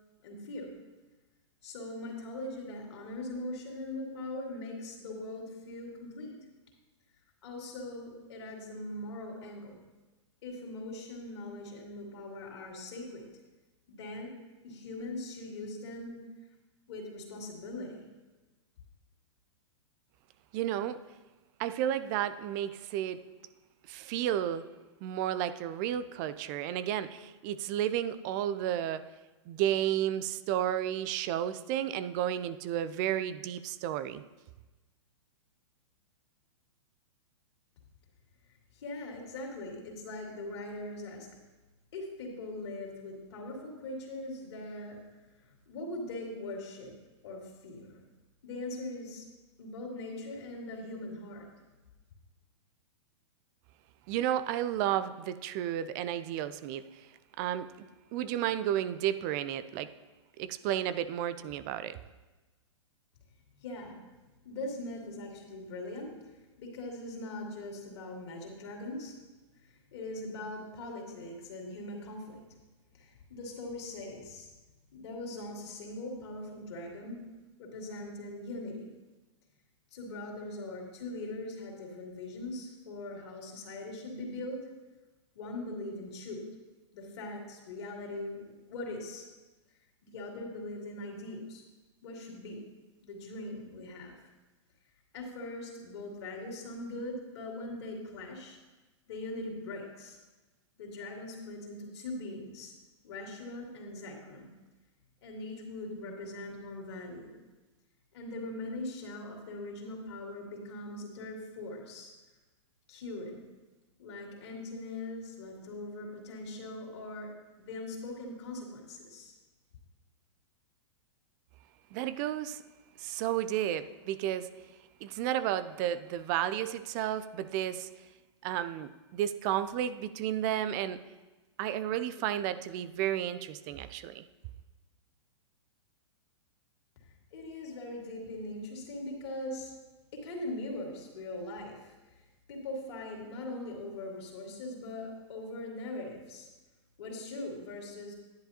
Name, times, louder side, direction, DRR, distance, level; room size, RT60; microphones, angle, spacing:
voice 1, 0.2-0.7 1.6-6.3 7.4-9.8 10.4-13.3 13.9-14.3 14.6-16.2 16.9-18.1 38.7-41.3 41.9-45.0 45.5-46.9 47.2-48.0 48.4-49.3 49.6-51.5 63.6-64.0 64.4-69.2 69.6-72.4 72.9-74.5 74.9-77.2 77.6-78.9 79.9-84.7 85.3-86.5 86.9-89.3 90.0-91.6 92.0-92.6 93.0-94.2 95.1-98.6 99.1-100.2 100.8-102.8 103.0-104.5 105.2-107.3 108.1-112.1 112.9-113.4 114.0-117.3 117.6-119.3 137.3-139.7 140.1-146.5 147.0-148.1, left 2 dB, 60° left, -1 dB, 2.7 m, -41 dB
voice 2, 20.5-21.0 21.6-23.2 23.9-24.7 25.0-29.0 29.5-34.2 54.1-56.8 57.4-57.7 58.1-59.9 60.4-62.0 121.9-122.6 123.0-124.5 125.0-127.9 128.4-131.0 131.6-134.2, right 11 dB, 40° right, 13 dB, 0.5 m, -32 dB
11.0 x 10.5 x 2.9 m, 1.2 s
figure-of-eight pair, 110°, 16 cm